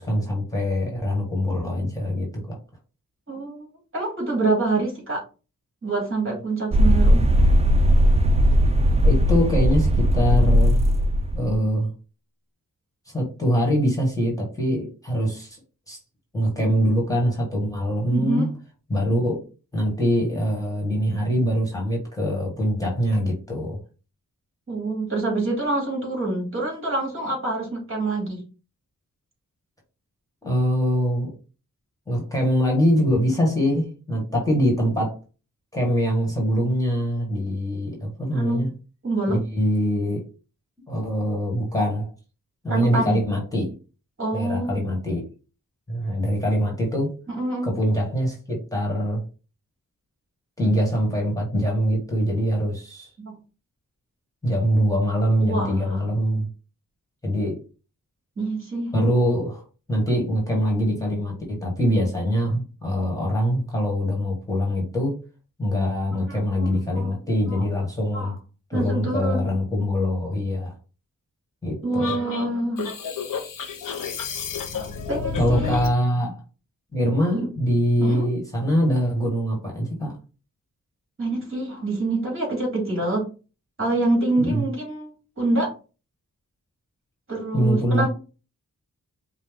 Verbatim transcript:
kan sampai Ranukumbolo aja gitu, Kak. Oh, emang butuh berapa hari sih, Kak, buat sampai puncak Semeru? Itu kayaknya sekitar eh, satu hari bisa sih, tapi harus s- ngecamp dulu kan satu malam, Mhm. baru nanti eh, dini hari baru summit ke puncaknya gitu. Oh, terus habis itu langsung turun. Turun tuh langsung apa harus ngecamp lagi? eh Ngecamp lagi juga bisa sih. Nah, tapi di tempat camp yang sebelumnya di apa namanya? Di Ranukumbolo, eh, bukan namanya di Ranupani. Kalimati, daerah Oh, Kalimati. Nah, dari Kalimati tuh ke mm-mm. puncaknya sekitar tiga sampai empat jam gitu. Jadi harus jam dua malam, jam tiga Wah, malam. Jadi iya sih. baru nanti ngecamp lagi di Kalimati. Tapi biasanya eh, orang kalau udah mau pulang itu nggak ngecamp lagi di Kalimati, jadi langsung turun Langsung ke turun. Ranukumbolo. Iya, gitu. Wah, pengen Kalau sih. Kak Nirma di Mm-mm. sana ada gunung apa aja, Kak? Banyak sih di sini, tapi ya kecil-kecil. Kalau yang tinggi Hmm, mungkin Pundak, Gunung terus Penang. Pundak.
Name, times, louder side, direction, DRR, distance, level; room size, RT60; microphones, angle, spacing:
voice 1, 0.0-2.6 9.0-10.8 11.3-11.9 13.1-15.6 15.9-16.0 16.3-18.5 18.9-19.4 19.7-23.8 30.4-31.3 32.1-35.2 35.7-38.7 39.3-40.2 40.9-42.1 42.6-43.7 44.3-45.2 45.9-47.1 47.6-49.2 50.6-53.1 54.4-56.5 57.2-57.6 58.9-65.2 65.6-68.3 68.7-70.7 71.6-72.2 75.4-76.4 76.9-80.2 84.4-84.6 87.5-88.1, equal, 10° left, -2 dB, 1.6 m, -23 dB
voice 2, 3.3-5.2 5.8-7.2 18.1-18.5 24.7-28.4 38.3-38.6 39.0-39.4 42.7-43.2 44.2-44.9 47.3-47.7 53.2-53.4 55.4-56.0 58.4-58.9 66.3-67.1 67.5-67.6 68.1-68.3 68.7-69.5 71.8-72.9 74.7-75.9 77.3-77.5 78.0-78.3 81.2-83.3 83.8-85.7 87.3-88.1, right 2 dB, 40° right, -2 dB, 2.4 m, -26 dB
sound 1, 6.7-11.5, equal, 20° right, 0.4 m, -18 dB
sound 2, 72.0-76.0, left 5 dB, 70° left, 0.7 m, -30 dB
5.3 x 2.3 x 3.6 m, 0.34 s
wide cardioid pair, 115°, 33 cm